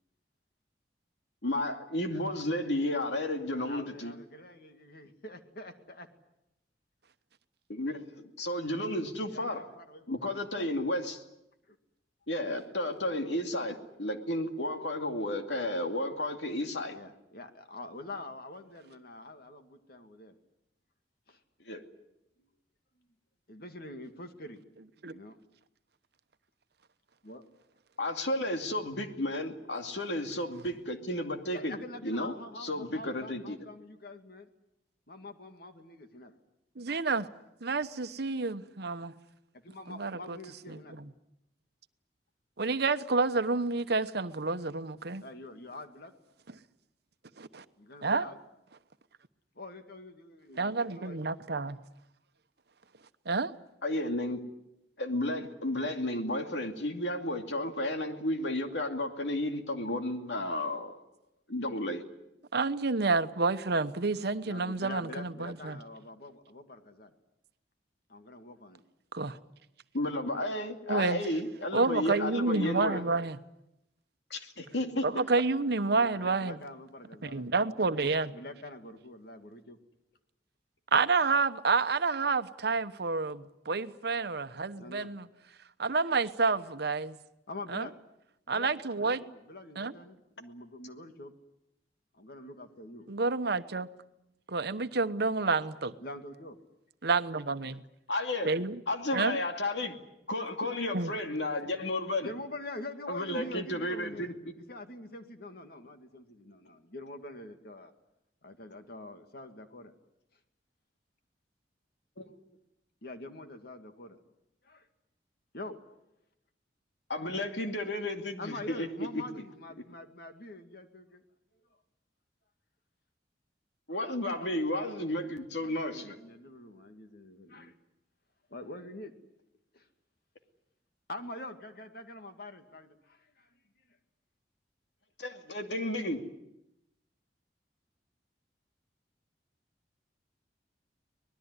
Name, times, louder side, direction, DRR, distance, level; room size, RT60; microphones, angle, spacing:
voice 1, 1.4-4.1 7.7-9.6 10.1-11.2 12.3-17.0 21.7-21.8 28.0-31.8 32.0-32.3 32.6-33.6 53.8-54.4 55.0-61.0 61.5-62.0 69.9-73.0 74.3-75.0 98.1-98.5 98.9-99.9 100.3-102.3 103.1-104.5 112.2-112.3 117.1-118.9 119.1-119.2 123.9-126.2 135.2-136.2, left 1 dB, 80° left, 5 dB, 2.5 m, -32 dB
voice 2, 3.7-6.1 9.3-10.2 10.5-10.7 11.7-11.8 16.9-20.3 21.3-21.4 23.5-24.6 25.1-25.4 27.2-27.4 31.5-34.5 35.1-36.3 39.6-41.0 45.2-46.1 47.8-48.4 49.5-51.2 64.1-67.1 68.1-68.8 72.9-73.1 75.9-77.8 78.3-79.8 84.8-85.1 87.5-87.9 88.5-91.3 92.1-93.1 96.0-96.6 102.2-107.9 108.4-109.9 113.0-114.2 114.6-114.9 115.5-115.8 118.4-121.2 125.6-127.7 128.5-129.1 129.7-129.9 131.1-133.5, left 2 dB, 60° left, 7 dB, 2.3 m, -45 dB
voice 3, 36.8-37.3 37.6-39.1 39.9-40.4 40.7-41.1 42.6-45.2 47.4-47.6 48.0-48.3 50.6-51.8 53.2-53.5 62.5-65.8 69.1-69.4 70.9-71.2 71.7-73.4 75.0-76.6 77.2-78.3 80.9-85.3 85.8-87.2 87.7-87.9 88.5-89.2 89.8-89.9 93.1-93.9 94.5-95.9 97.0-97.8 98.4-98.8 99.1-99.4 100.9-101.1, right 4 dB, 65° right, 11 dB, 1.0 m, -29 dB
25.0 x 19.5 x 9.8 m, 0.86 s
head